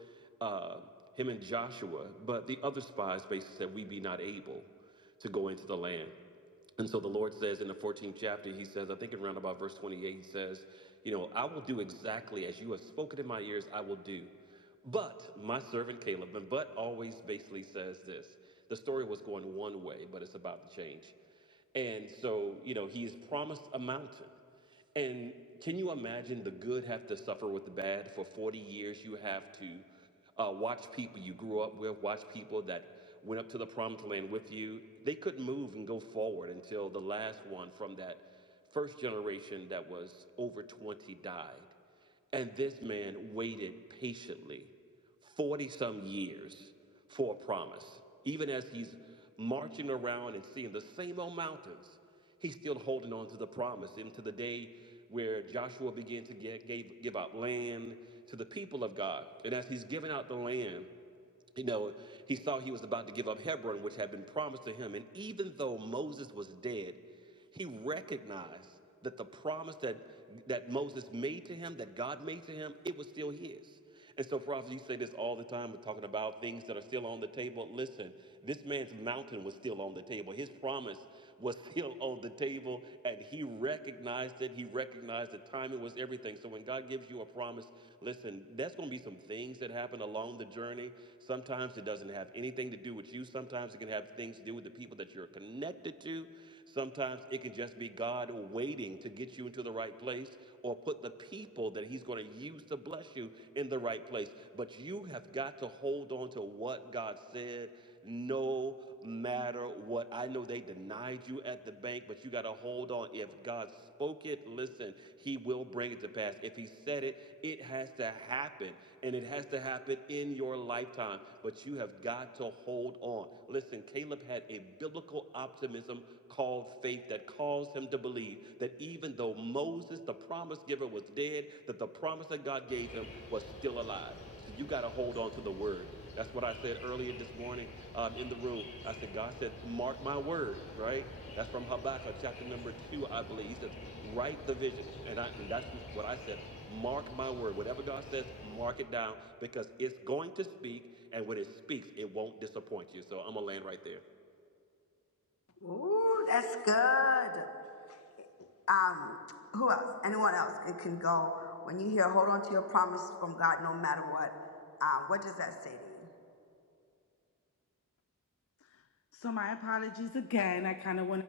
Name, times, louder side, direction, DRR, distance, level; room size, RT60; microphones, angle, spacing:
voice 1, 0.2-0.9 1.2-4.7 5.2-6.1 6.8-18.3 18.7-21.1 21.7-24.3 24.9-25.3 25.6-30.1 30.4-38.2 38.7-41.7 42.3-44.7 45.2-46.7 47.1-49.0 49.4-51.9 52.4-58.0 58.3-60.9 61.6-67.0 67.5-68.7 69.0-70.0 70.3-78.1 78.4-107.7 108.0-113.7 114.0-126.0 126.3-134.1 134.4-141.1 141.4-150.8 151.1-154.0, right 2 dB, 20° right, 14 dB, 0.8 m, -39 dB
sound 1, 132.7-148.7, left 1 dB, 35° left, 4.8 m, -48 dB
voice 2, 155.6-157.5 158.2-158.3 158.7-159.2 159.5-164.3 164.8-166.1, left 4 dB, 85° left, 9 dB, 1.7 m, -31 dB
voice 3, 169.1-171.2, left 6 dB, 65° left, 13 dB, 0.6 m, -34 dB
29.5 x 15.5 x 9.3 m, 2.6 s
head